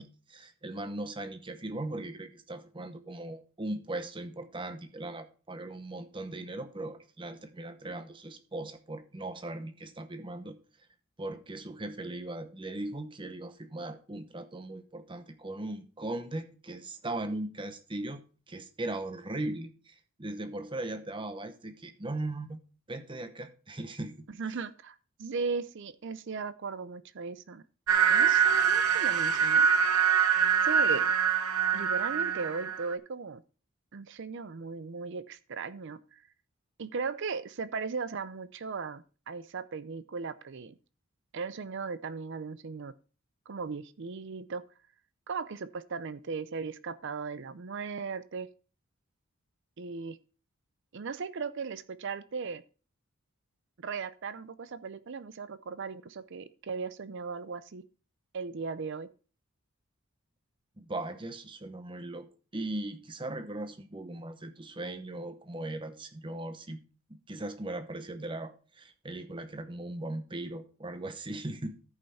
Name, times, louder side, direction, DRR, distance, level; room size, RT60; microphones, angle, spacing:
voice 1, 0.0-10.6 11.2-18.2 18.5-22.6 22.9-24.2 60.8-62.3 62.5-66.8 67.1-71.8, right 2 dB, 20° right, 9 dB, 0.9 m, -38 dB
voice 2, 24.3-27.6 28.1-29.7 30.6-31.1 31.7-33.4 33.9-36.2 36.8-40.7 41.3-42.9 43.5-44.6 45.3-48.5 49.8-50.2 50.9-52.6 53.8-57.8 58.3-59.1, right 5 dB, 55° right, 14 dB, 0.5 m, -37 dB
sound 1, 27.9-32.9, right 7 dB, 80° right, 1.0 m, -24 dB
13.5 x 5.5 x 4.2 m, 0.36 s
head